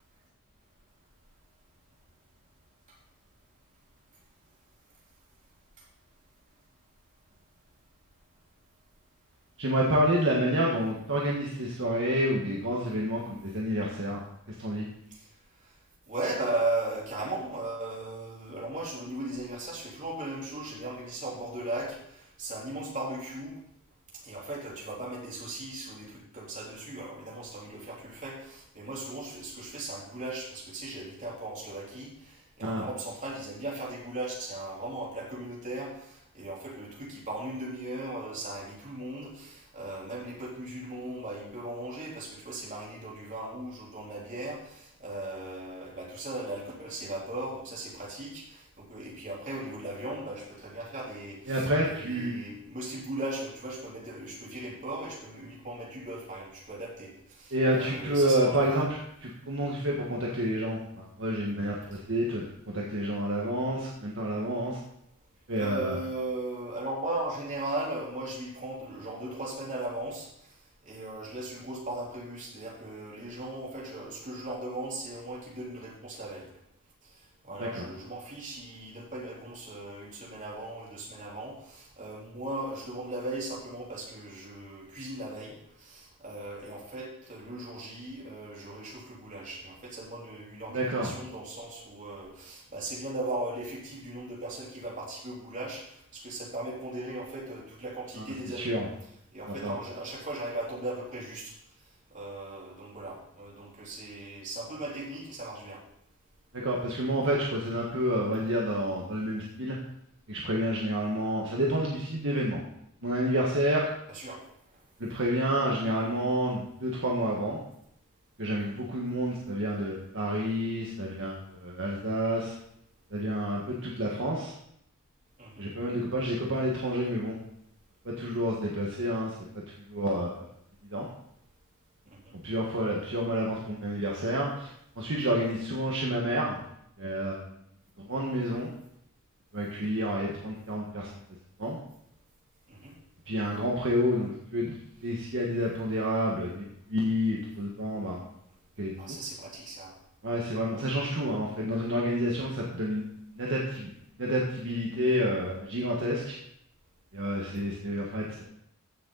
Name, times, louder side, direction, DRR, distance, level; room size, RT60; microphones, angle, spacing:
voice 1, 9.6-14.2 14.6-14.9 32.6-32.9 51.5-52.4 57.5-64.8 65.5-66.0 77.5-77.8 90.7-91.1 98.2-98.9 99.5-99.7 106.5-109.8 110.3-112.6 113.0-113.9 115.0-117.6 118.4-122.5 123.1-124.5 125.6-127.4 128.0-129.6 129.9-130.3 130.8-131.1 132.3-136.6 137.0-137.4 138.0-138.7 139.5-141.1 141.6-141.8 143.3-148.2 148.8-149.2 150.2-153.0 153.3-153.9 154.2-156.3 157.1-158.4, equal, 60° right, -3 dB, 1.6 m, -29 dB
voice 2, 16.1-23.6 24.2-58.7 65.5-70.3 70.9-76.5 77.4-98.9 99.3-101.5 102.1-105.8 114.1-114.4 118.6-118.9 125.4-125.7 132.1-132.4 142.7-142.9 149.0-149.9 150.7-150.9, right 2 dB, 35° right, -5 dB, 3.8 m, -37 dB
15.0 x 6.7 x 4.0 m, 0.73 s
head